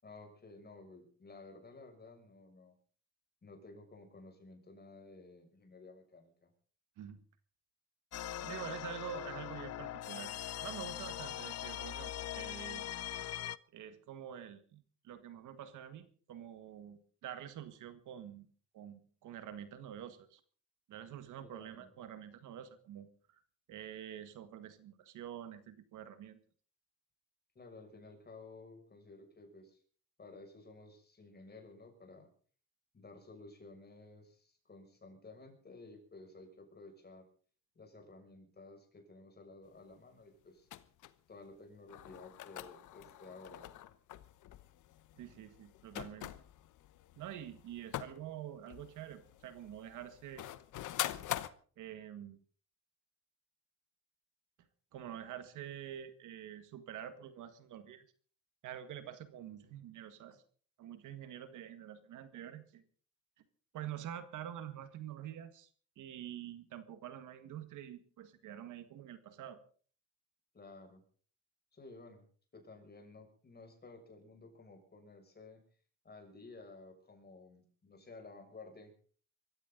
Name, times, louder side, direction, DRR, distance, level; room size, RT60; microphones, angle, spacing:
voice 1, 0.0-2.7 3.4-6.5 21.4-21.9 27.5-29.8 30.2-32.3 32.9-37.3 37.7-40.7 41.3-43.6 70.5-71.0 71.7-72.2 72.5-75.6 76.0-78.9, left 3 dB, 35° left, 3 dB, 6.6 m, -54 dB
sound 1, 8.1-13.6, left 12 dB, 55° left, 0.7 m, -41 dB
voice 2, 8.4-10.3 10.6-12.8 13.7-18.5 18.7-20.4 20.9-23.4 23.7-26.4 45.1-46.3 47.2-50.5 51.8-52.4 54.9-58.1 58.6-60.4 60.8-62.8 63.7-65.7 66.0-69.6, right 10 dB, 80° right, 11 dB, 1.8 m, -47 dB
sound 2, 40.7-41.1 41.9-48.2 48.6-51.5, left 13 dB, 80° left, 1.1 m, -44 dB
23.0 x 15.0 x 3.9 m, 0.43 s
cardioid pair, 90°, 30 cm